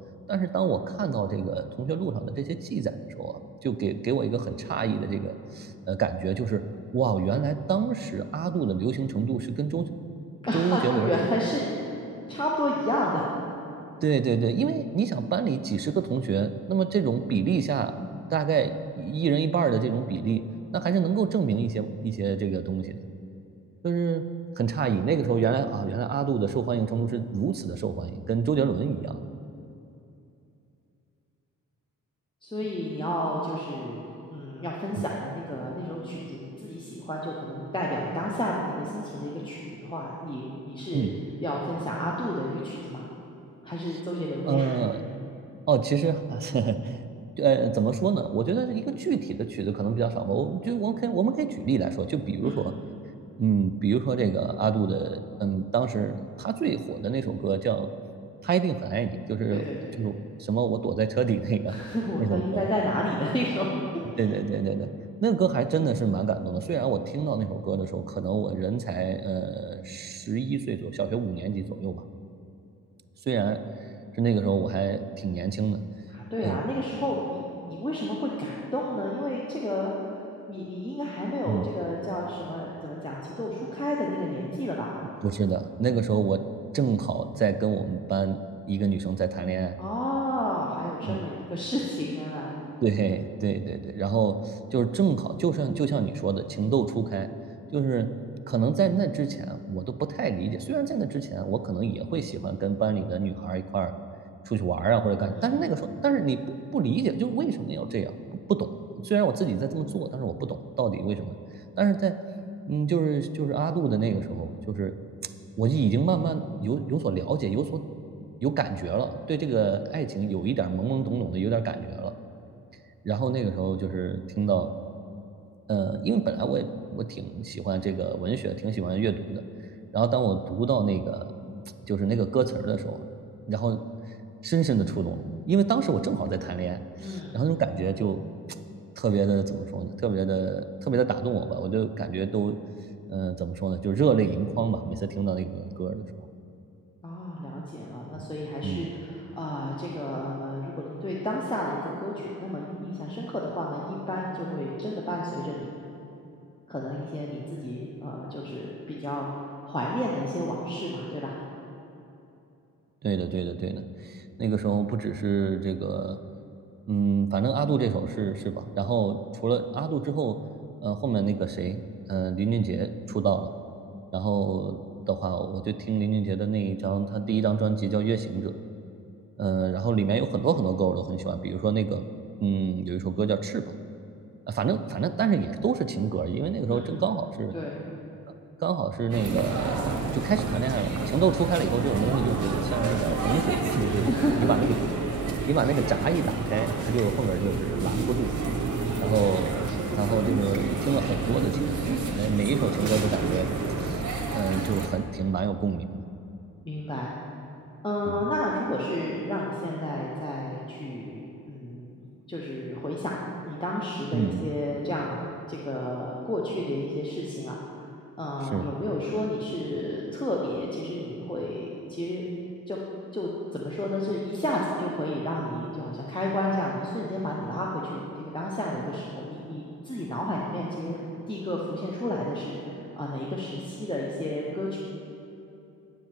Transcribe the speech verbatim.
但是当我看到这个同学录上的这些记载的时候啊，就给给我一个很诧异的这个呃感觉，就是哇，原来当时阿杜的流行程度是跟周周杰伦原来是差不多一样的。对对对，因为你想班里几十个同学，那么这种比例下，大概一人一半的这种比例，那还是能够证明一些一些这个东西的，就是很诧异。那个时候原来啊，原来阿杜的受欢迎程度是如此的受欢迎，跟周杰伦一样。所以你要就是嗯，要分享的那个那首曲子，你自己喜欢，就可能代表当下的那个心情的一个曲子的话，你你是嗯。要分享阿杜的一个曲子吗？还是周杰伦的呀？呃，哦，其实呃，怎么说呢？我觉得一个具体的曲子可能比较少吧。我就我们可以我们可以举例来说，就比如说，嗯。嗯，比如说这个阿杜的，嗯，当时他最火的那首歌叫《他一定很爱你》，就是对对对。就是什么我躲在车底那个那首歌。我应该在哪里的那首。对对对对对，那个歌还真的是蛮感动的。虽然我听到那首歌的时候，可能我人才呃十一岁左右，小学五年级左右吧。虽然是那个时候我还挺年轻的，嗯。对啊，那个时候你你为什么会感动呢？因为这个你你应该还没有这嗯。个叫什么怎么讲情窦初开的那个年纪了吧？不是的，那个时候我正好在跟我们班一个女生在谈恋爱。哦，还有这么嗯。一个事情啊。对对对对，然后就是正好就像就像你说的情窦初开，就是可能在那之前我都不太理解，虽然在那之前我可能也会喜欢跟班里的女孩儿一块儿出去玩儿啊或者干，但是那个时候但是你不不理解，就为什么要这样，不懂。虽然我自己在这么做，但是我不懂到底为什么。但是在嗯，就是就是阿杜的那个时候，就是我已经慢慢有有所了解，有所有感觉了，对这个爱情有一点儿懵懵懂懂的有点儿感觉了。然后那个时候就是听到，呃，因为本来我也我挺喜欢这个文学，挺喜欢阅读的。然后当我读到那个就是那个歌词儿的时候，然后深深的触动了，因为当时我正好在谈恋爱，然后那种感觉就特别的怎么说呢？特别的特别的打动我吧，我就感觉都，嗯，怎么说呢？就热泪盈眶吧，每次听到那个歌儿的时候。哦，了解了。那所以还是，嗯。啊，这个呃，如果您对当下的一个歌曲那么印象深刻的话呢，一般就会真的伴随着你，可能一些你自己呃，就是比较怀念的一些往事嘛，对吧？对的对的对的，那个时候不只是这个，嗯，反正阿杜这首是是吧？然后除了阿杜之后，呃，后面那个谁，呃，林俊杰出道了，然后的话，我就听林俊杰的那一张，他第一张专辑叫《月行者》，呃，然后里面有很多很多歌我都很喜欢，比如说那个，嗯，有一首歌叫《翅膀》，呃反正反正但是也都是情歌，因为那个时候正刚好是对。刚好是那个就开始谈恋爱了，情窦初开了以后，这种东西就是像那个洪水，就是你把那个你把那个闸一打开，它就后面就是拦不住。然后然后这个听了很多的情歌，哎，每一首情歌都感觉，嗯，就很挺蛮有共鸣的。明白。嗯，嗯。那如果是让你现在再去，嗯，就是回想你当时的一嗯。些这样这个过去的一些事情啊，呃，有是。没有说你是特别其实你会其实就就怎么说呢，是一下子就可以让你就好像开关这样一瞬间把你拉回去这个当下的一个时候，你你自己脑海里面其实第一个浮现出来的是，啊，哪一个时期的一些歌曲？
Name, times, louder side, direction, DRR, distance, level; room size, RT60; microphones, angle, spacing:
voice 1, 0.3-6.7 6.9-10.0 10.5-11.1 14.0-18.0 18.3-23.0 23.8-29.3 35.0-35.1 40.9-41.2 44.5-45.0 45.7-47.1 47.4-52.7 53.4-57.9 58.4-59.7 60.0-61.8 62.2-62.7 64.2-64.9 65.2-72.0 73.3-73.6 74.2-75.8 76.4-76.6 81.4-81.7 85.2-89.8 91.0-91.2 92.8-97.3 97.7-98.2 98.5-103.9 104.5-108.1 108.5-108.7 109.0-111.4 111.8-112.2 112.7-115.0 115.6-117.8 118.4-122.2 123.0-124.7 125.7-129.4 129.9-131.3 131.9-133.0 133.5-133.9 134.4-138.3 139.0-142.6 143.1-146.0 148.2-148.3 148.6-148.9 163.0-166.2 166.9-170.4 170.8-171.8 172.1-173.5 174.1-178.6 179.4-182.1 182.4-183.7 184.5-187.6 188.3-188.4 188.6-194.1 194.5-194.7 195.5-198.3 199.0-199.6 199.9-203.5 203.8-204.0 204.3-206.0 208.1-208.2 214.1-214.5 218.5-218.7, right 7 dB, 30° right, 11 dB, 0.4 m, -27 dB
voice 2, 10.4-11.7 12.3-13.3 32.4-34.0 34.3-41.1 41.4-43.0 43.6-44.7 52.4-52.6 59.5-59.9 61.7-63.7 64.1-64.3 76.1-77.4 77.7-85.0 89.8-92.6 105.2-105.5 137.0-137.4 147.0-155.7 156.7-161.3 186.7-187.0 187.5-187.8 194.0-194.5 206.6-207.1 207.8-212.0 212.3-217.9 218.2-221.6 221.9-222.2 222.7-222.8 223.1-231.0 231.3-234.8, left 1 dB, 15° left, -4 dB, 1.1 m, -31 dB
sound 1, 189.1-204.9, right 4 dB, 55° right, 1.0 m, -29 dB
8.7 x 7.2 x 4.6 m, 2.7 s
cardioid pair, 65°, 35 cm